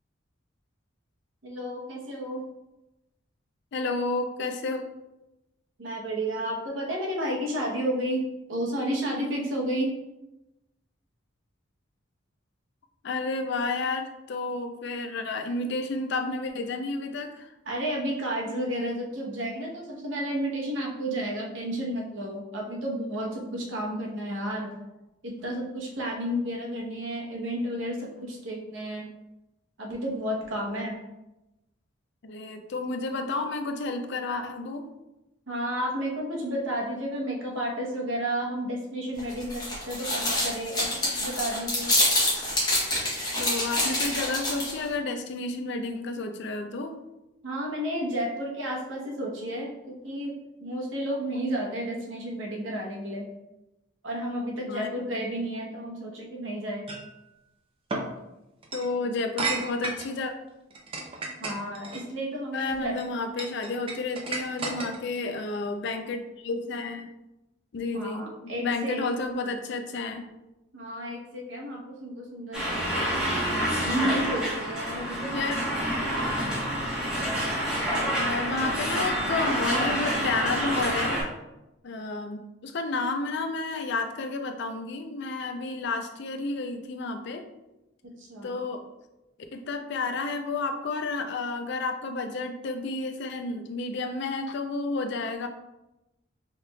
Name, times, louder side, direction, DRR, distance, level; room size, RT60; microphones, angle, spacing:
voice 1, 1.4-2.4 5.8-9.9 17.7-24.7 25.2-29.1 29.8-31.0 35.5-41.9 47.4-53.3 54.0-56.9 61.4-62.9 67.9-69.0 70.7-72.9 73.8-75.5 75.9-76.1 88.2-88.6, right 1 dB, 70° right, -2 dB, 0.9 m, -32 dB
voice 2, 3.7-4.9 13.0-17.5 32.2-34.9 43.4-47.0 54.7-54.9 58.7-60.3 62.5-67.1 67.7-68.3 68.6-70.3 75.3-75.6 78.1-81.2 81.8-87.4 88.4-88.8 89.5-95.5, left 3 dB, 60° left, 6 dB, 0.4 m, -31 dB
sound 1, 39.2-44.9, left 1 dB, 20° left, 1.0 m, -27 dB
sound 2, 56.9-57.1 57.9-58.1 58.6-58.9 59.4-60.1 60.7-62.0 62.7-63.0 63.4-65.2, right 3 dB, 25° right, 0.5 m, -32 dB
sound 3, 72.5-81.2, equal, 5° right, 1.1 m, -28 dB
5.0 x 3.1 x 2.3 m, 0.96 s
head